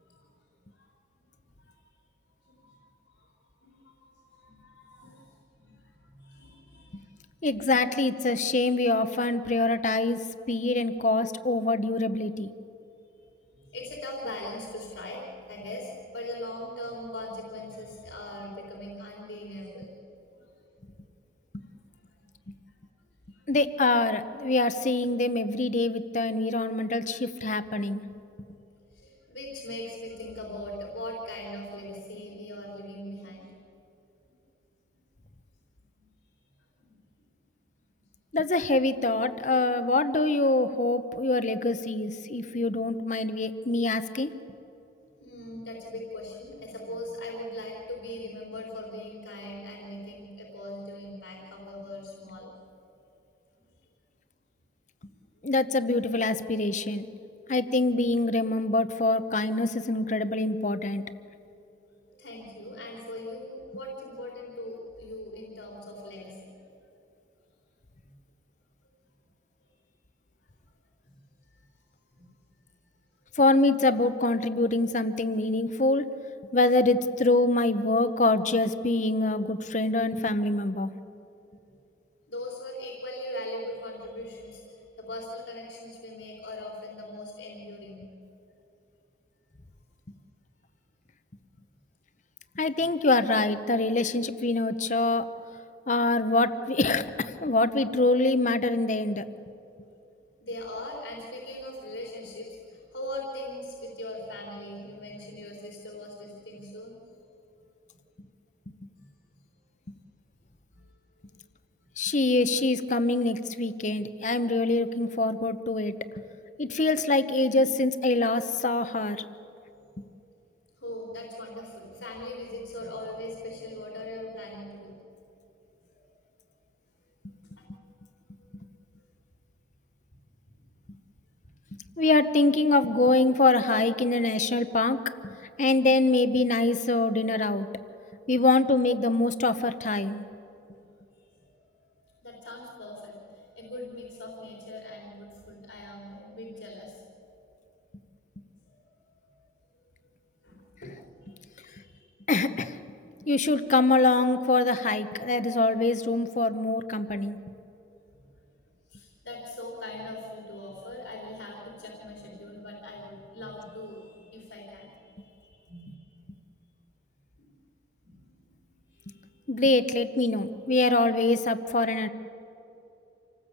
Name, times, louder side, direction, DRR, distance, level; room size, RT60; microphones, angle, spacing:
voice 1, 2.4-3.3 3.6-5.3 5.6-7.1 9.4-9.5 11.0-11.1 13.1-13.2 13.7-19.9 20.4-20.5 22.2-22.3 23.3-23.5 28.9-33.5 36.0-36.1 36.8-37.0 45.2-52.5 55.0-55.1 62.1-66.5 68.0-68.1 71.1-71.2 71.6-71.7 72.1-72.3 82.3-88.0 90.1-90.2 100.4-107.2 108.9-109.0 120.8-125.0 125.9-126.0 127.6-127.7 131.8-132.0 140.7-140.8 141.1-141.5 142.2-147.0 148.7-148.8 149.1-149.2 150.4-152.0 153.1-153.3 158.9-166.0 167.4-167.5 168.0-169.4, left 1 dB, 90° left, -1 dB, 3.8 m, -41 dB
voice 2, 7.4-10.2 10.5-12.5 23.5-28.0 38.3-44.3 55.4-57.1 57.5-61.0 73.4-76.1 76.5-80.9 92.6-95.2 95.9-99.2 112.0-115.9 116.6-119.2 132.0-135.0 135.2-137.7 138.3-140.2 152.3-152.8 153.3-157.4 169.5-172.1, left 2 dB, 40° left, 12 dB, 0.9 m, -25 dB
27.0 x 19.0 x 8.4 m, 2.9 s
head